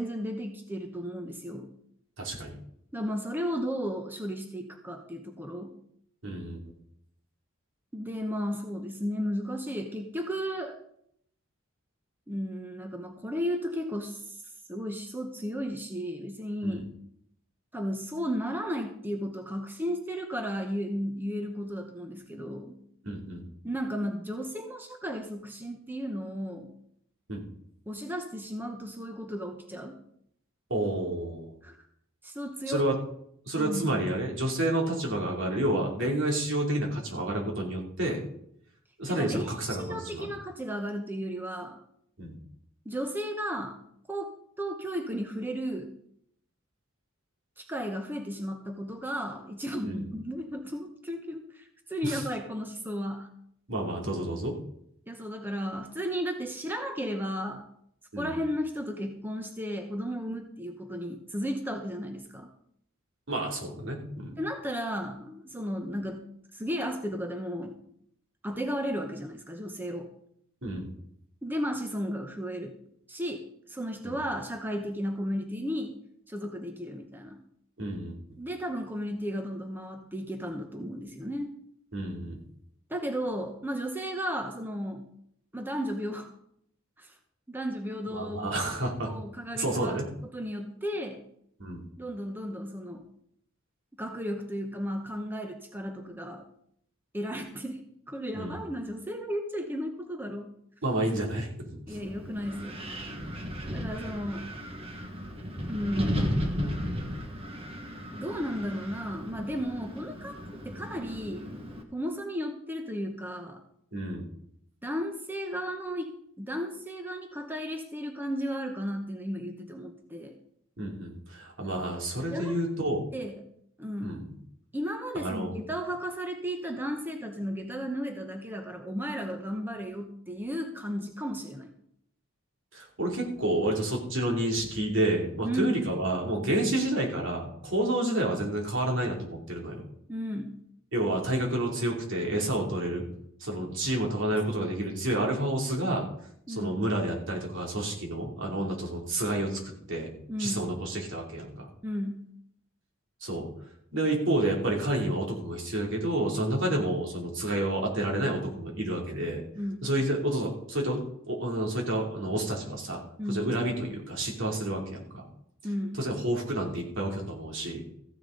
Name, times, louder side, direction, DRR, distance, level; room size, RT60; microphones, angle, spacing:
voice 1, 0.0-1.7 2.9-5.8 7.9-10.8 12.3-14.4 14.7-16.9 17.7-22.7 23.6-26.7 27.9-30.0 31.6-31.7 32.2-32.8 33.6-33.9 39.1-41.8 42.8-43.8 44.1-45.9 47.6-53.3 55.1-57.6 58.2-62.5 64.4-67.8 68.4-70.1 71.4-72.7 73.1-76.0 76.3-77.4 78.4-81.5 82.9-85.1 85.5-86.3 87.0-87.1 87.5-88.8 89.0-90.0 90.3-91.2 92.0-93.0 94.0-96.5 97.1-97.8 98.1-100.5 101.9-102.8 103.7-104.5 105.7-106.4 108.1-110.3 110.6-111.5 111.9-113.6 114.8-120.4 122.3-122.6 123.1-123.4 123.8-124.2 124.7-131.7 135.4-135.7 140.1-140.5 144.2-144.8 146.5-146.8 150.3-150.7 151.8-152.3 159.6-159.9 163.2-163.5 165.6-166.0, equal, 10° right, 4 dB, 0.9 m, -34 dB
voice 2, 2.2-2.6 6.2-6.6 16.6-16.8 23.0-23.4 27.3-27.4 30.7-31.5 32.7-32.9 33.5-38.2 39.0-40.3 42.2-42.4 49.8-50.0 52.0-52.2 53.7-54.5 58.1-58.3 63.3-64.4 70.6-70.9 74.0-74.2 77.8-78.1 81.9-82.4 88.1-89.1 89.5-90.0 91.6-91.8 98.3-98.6 100.8-102.0 113.9-114.2 120.8-123.1 124.0-124.2 125.2-125.5 132.7-139.8 140.9-143.0 143.4-146.1 146.5-150.1 150.4-151.7 153.2-153.5 153.9-159.4 159.8-161.0 161.3-163.0 163.3-165.2 165.9-167.8, right 1 dB, 65° right, -1 dB, 2.9 m, -30 dB
Wind, 101.9-111.8, equal, 30° right, 1.6 m, -35 dB
14.5 x 10.0 x 3.9 m, 0.69 s
head